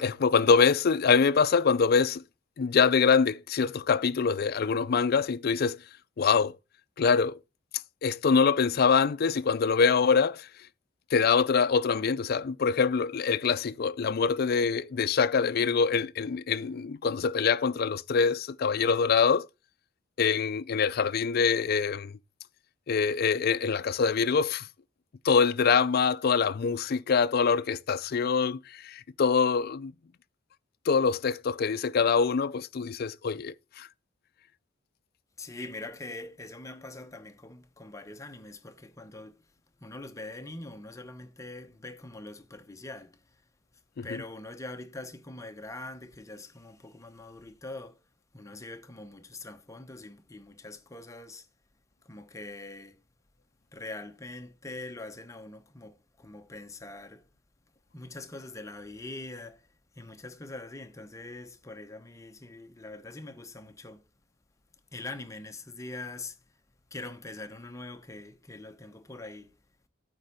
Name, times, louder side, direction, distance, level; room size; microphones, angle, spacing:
voice 1, 0.0-2.2 2.6-5.8 6.2-6.5 7.0-7.4 8.0-10.5 11.1-19.5 20.2-22.2 22.9-24.7 25.2-29.9 30.9-33.9 44.0-44.2, left 5 dB, 50° left, 0.4 m, -24 dB
voice 2, 35.4-39.4 39.8-43.4 44.0-48.0 48.3-51.5 52.0-53.0 53.7-57.3 57.9-64.0 64.9-66.4 66.9-69.5, left 2 dB, 15° left, 0.8 m, -43 dB
9.0 x 3.6 x 6.7 m
head